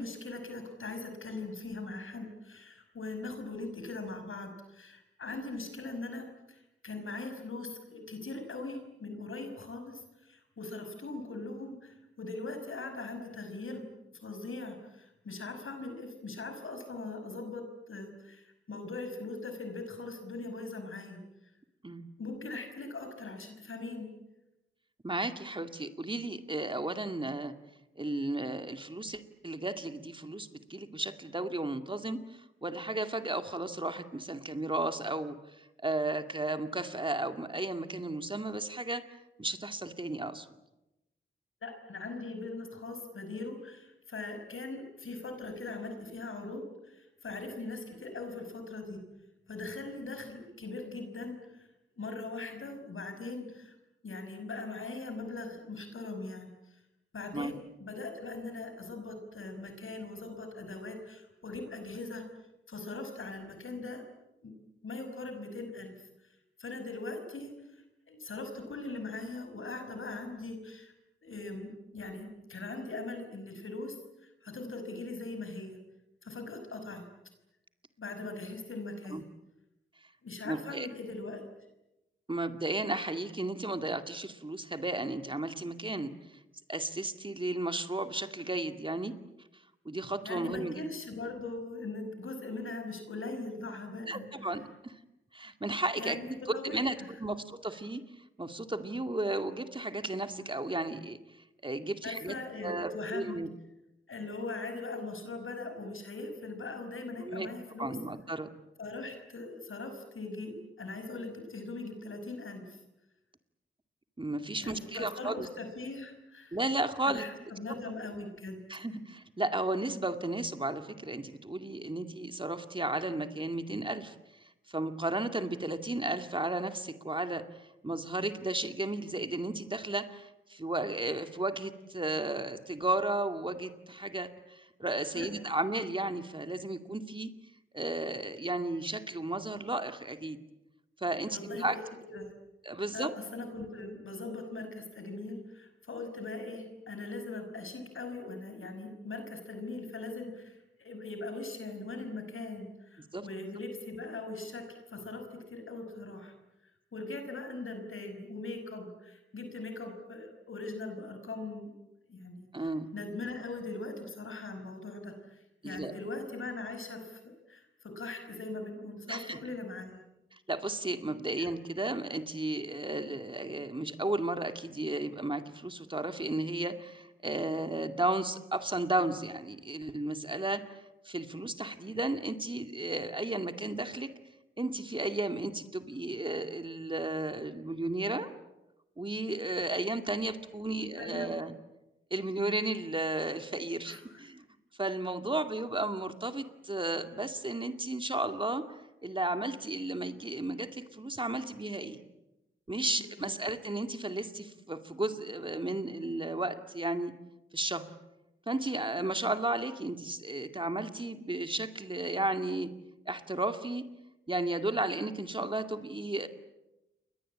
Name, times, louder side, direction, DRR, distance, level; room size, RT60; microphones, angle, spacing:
voice 1, 0.0-21.2 22.2-24.1 41.6-49.0 49.5-51.7 52.0-53.8 54.0-56.5 57.1-62.2 62.7-64.0 64.4-64.5 64.8-66.0 66.6-67.5 68.1-70.9 71.2-74.0 74.2-75.8 76.2-77.1 78.0-79.3 80.2-81.4 90.2-94.3 96.0-97.1 102.0-103.4 104.1-108.0 108.8-112.8 114.6-116.6 117.0-118.6 135.1-135.3 141.3-141.8 142.1-142.3 142.9-156.3 156.9-161.7 162.1-170.0 171.4-171.5 190.8-191.4 193.8-194.2 203.0-203.3, left 3 dB, 85° left, 7 dB, 5.6 m, -41 dB
voice 2, 25.0-27.5 28.0-32.2 32.6-40.5 57.3-57.5 79.1-79.2 80.4-80.9 82.3-86.1 86.7-89.1 89.9-90.7 94.1-95.0 95.3-96.2 96.5-98.0 98.4-101.2 101.6-102.3 102.6-103.5 107.2-107.5 107.8-108.5 114.2-115.5 116.5-117.2 118.7-124.2 124.7-137.3 137.7-140.4 141.0-141.8 142.6-143.1 153.1-153.2 162.5-162.9 165.6-165.9 169.1-169.4 170.5-180.8 181.0-184.1 184.6-188.3 189.0-191.5 192.1-194.4 194.8-202.0 202.7-207.1 207.5-207.9 208.5-212.7 213.1-213.8 214.3-216.3, right 2 dB, 25° right, 7 dB, 2.2 m, -34 dB
29.5 x 22.5 x 8.7 m, 0.96 s
wide cardioid pair, 75°, 20 cm